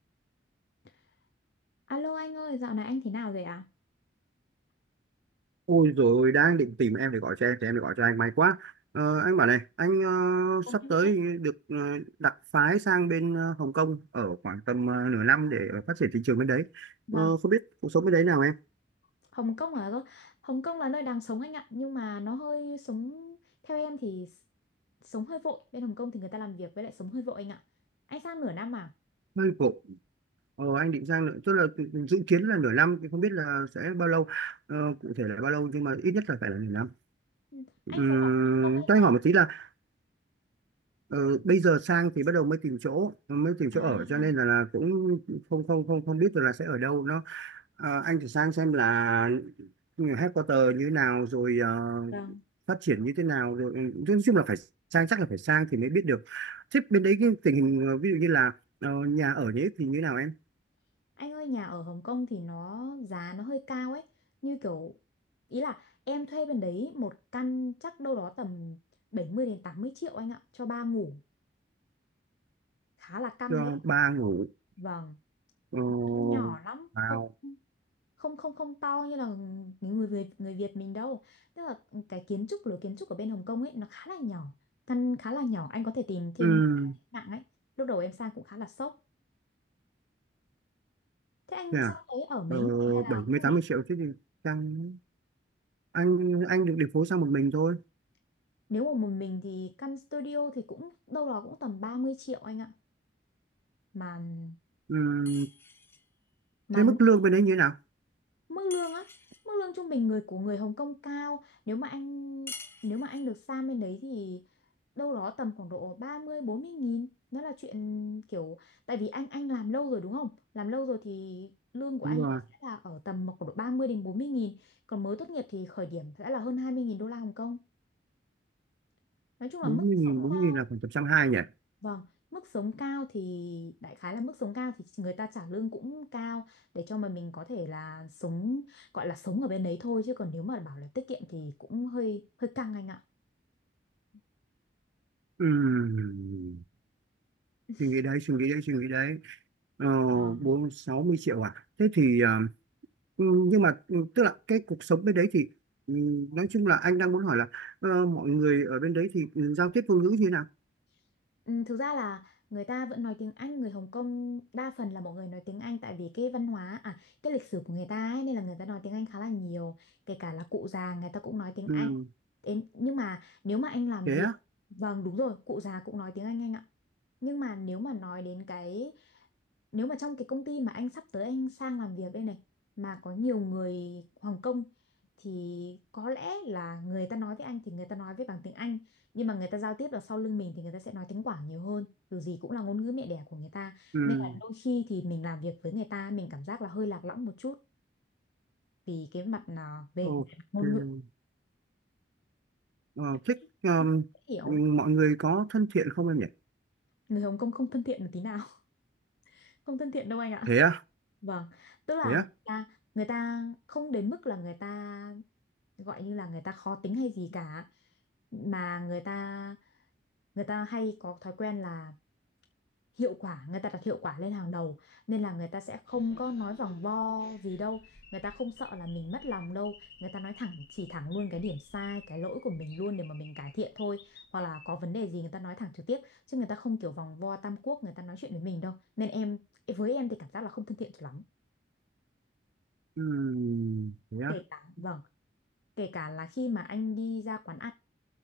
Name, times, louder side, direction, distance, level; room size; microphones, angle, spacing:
voice 1, 1.9-3.7 10.7-11.1 17.1-17.4 19.3-23.4 23.6-24.3 25.0-27.6 28.1-28.9 37.5-39.1 43.7-44.3 52.1-52.4 61.2-64.0 64.4-64.9 65.5-68.8 69.1-71.2 73.0-73.8 74.8-75.2 76.1-77.6 78.2-84.5 84.9-86.6 87.1-87.4 87.8-89.0 91.5-93.5 98.7-102.7 103.9-104.6 106.7-107.0 108.5-109.1 109.5-112.5 112.8-114.5 115.0-127.6 129.4-130.6 131.8-143.0 147.7-147.9 150.1-150.5 161.5-171.9 172.4-174.3 174.7-176.6 177.2-179.3 179.7-182.4 182.8-184.7 185.2-197.6 198.9-200.8 204.3-204.6 207.1-208.6 209.3-210.6 211.2-212.7 213.0-215.2 215.8-217.7 218.3-219.6 220.4-221.9 222.9-241.2 244.3-245.0 245.8-247.7, left 3 dB, 75° left, 0.7 m, -35 dB
voice 2, 5.7-18.6 29.4-30.0 30.6-36.9 37.9-39.7 41.1-49.7 50.0-52.1 52.7-54.6 54.9-58.5 58.8-60.3 73.5-74.5 75.7-76.6 77.0-77.3 86.4-86.9 91.7-91.9 92.5-94.1 94.4-95.0 95.9-97.8 104.9-105.5 106.8-107.7 122.0-122.4 129.6-131.5 145.4-146.6 147.8-149.4 149.8-151.5 151.8-152.5 153.2-155.5 155.9-160.5 171.7-172.1 174.1-174.3 193.9-194.3 200.0-200.2 200.6-201.0 203.0-203.4 203.6-204.0 204.5-206.3 210.5-210.8 212.0-212.2 243.0-244.3, right 5 dB, 90° right, 0.5 m, -26 dB
sound 1, 105.3-106.1 108.7-109.5 112.5-113.4, left 4 dB, 15° left, 0.6 m, -46 dB
sound 2, 225.9-234.7, left 5 dB, 55° left, 2.1 m, -54 dB
12.5 x 5.5 x 5.9 m
head